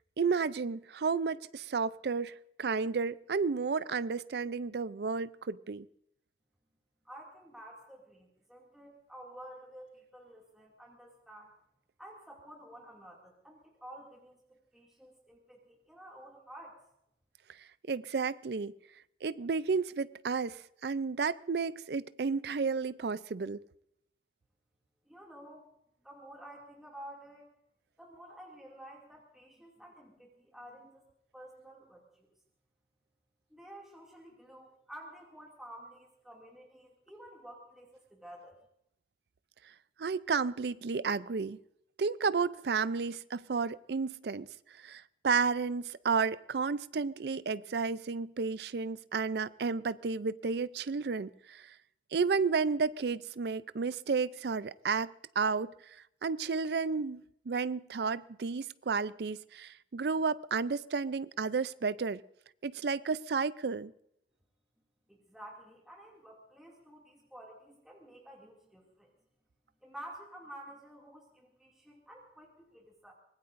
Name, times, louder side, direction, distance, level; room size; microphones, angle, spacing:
voice 1, 0.2-5.9 17.9-18.7 19.2-23.6 40.0-41.6 42.0-44.5 44.8-51.7 52.1-55.7 56.2-62.2 62.6-63.9, right 5 dB, 65° right, 0.5 m, -32 dB
voice 2, 7.0-11.5 12.0-16.8 25.1-25.7 26.0-27.5 28.0-31.0 31.3-32.3 33.5-38.6 65.1-69.1 69.8-73.1, right 1 dB, 5° right, 2.4 m, -51 dB
24.5 x 20.0 x 2.6 m
head